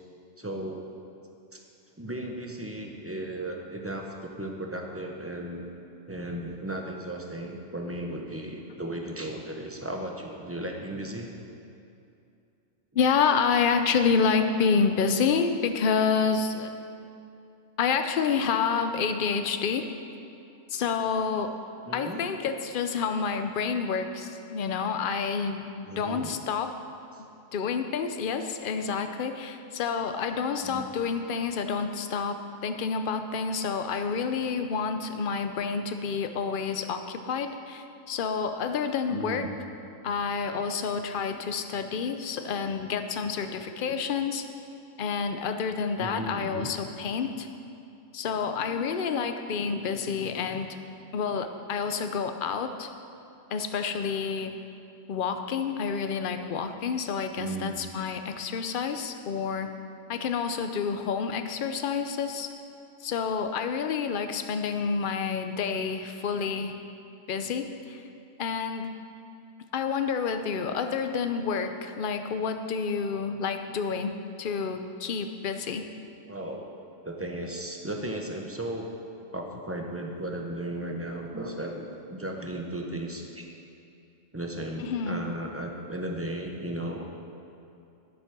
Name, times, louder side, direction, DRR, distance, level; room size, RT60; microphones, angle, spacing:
voice 1, 0.4-0.9 1.5-1.6 2.0-5.7 6.1-11.3 21.9-22.3 25.9-26.3 27.1-27.2 30.6-30.9 39.1-39.6 46.0-46.7 57.4-57.8 76.2-76.6 77.0-78.9 79.3-83.4 84.3-87.0, right 1 dB, 10° right, 1 dB, 0.9 m, -35 dB
voice 2, 12.9-16.7 17.8-19.8 20.7-21.5 21.9-26.7 27.5-39.5 40.0-44.4 45.0-47.5 48.1-50.8 51.1-52.9 53.5-54.5 55.1-59.7 60.1-62.5 63.0-66.8 67.3-68.0 68.4-68.9 69.7-75.9 84.8-85.2, left 6 dB, 50° left, 7 dB, 0.7 m, -28 dB
10.5 x 8.2 x 6.0 m, 2.7 s
omnidirectional pair, 1.3 m